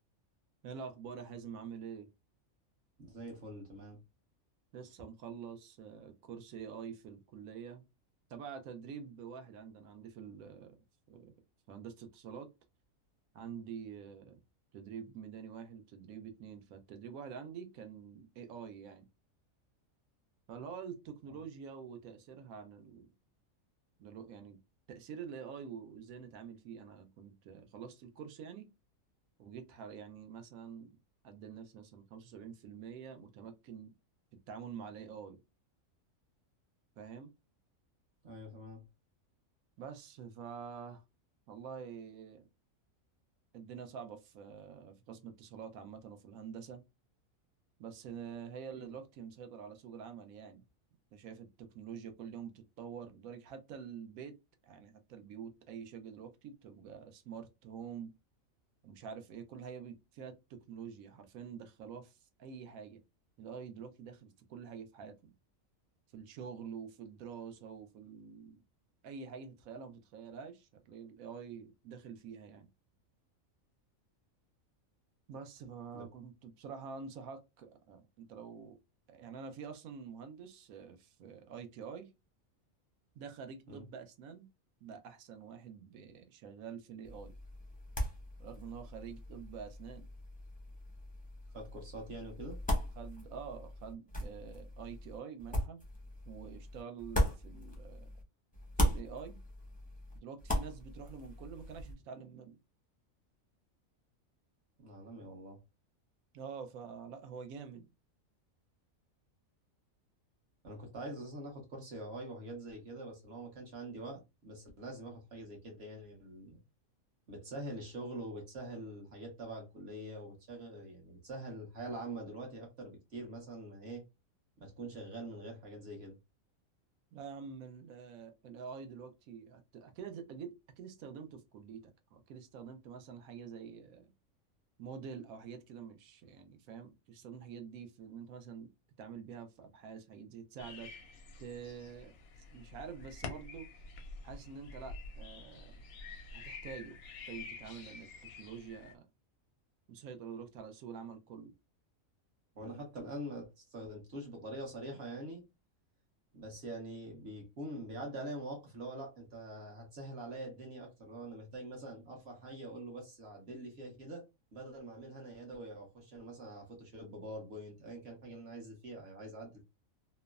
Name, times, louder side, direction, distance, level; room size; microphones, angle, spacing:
voice 1, 0.6-2.1 4.7-7.8 8.3-10.8 11.1-11.3 11.7-12.5 13.3-14.4 14.7-19.1 20.5-23.1 24.0-24.6 24.9-28.7 29.4-31.0 31.2-33.9 34.5-35.4 37.0-37.3 39.8-41.0 41.5-42.5 43.5-46.8 47.8-50.6 51.1-54.4 54.6-58.1 58.8-63.0 63.4-65.3 66.1-68.6 69.0-72.7 75.3-78.8 79.1-82.1 83.1-84.5 84.8-87.3 88.4-90.1 93.0-95.8 96.2-98.1 98.8-99.4 100.1-102.6 106.3-107.9 127.1-134.1 134.8-138.7 139.0-140.9 141.4-142.2 142.5-143.7 144.2-145.8 146.3-148.1 148.4-149.1 149.9-151.5 152.6-152.8, right 7 dB, 80° right, 1.0 m, -47 dB
voice 2, 3.0-4.0 38.2-38.8 48.7-48.8 75.9-76.1 83.7-83.8 91.5-92.6 104.8-105.6 110.6-116.6 117.3-124.0 124.6-126.1 152.5-155.4 156.3-164.2 164.5-169.6, right 1 dB, 55° right, 1.1 m, -45 dB
sound 1, 87.0-98.2 98.5-101.9, equal, 10° left, 0.5 m, -38 dB
sound 2, 140.6-148.9, left 3 dB, 60° left, 0.7 m, -48 dB
3.0 x 2.0 x 2.3 m
omnidirectional pair, 1.4 m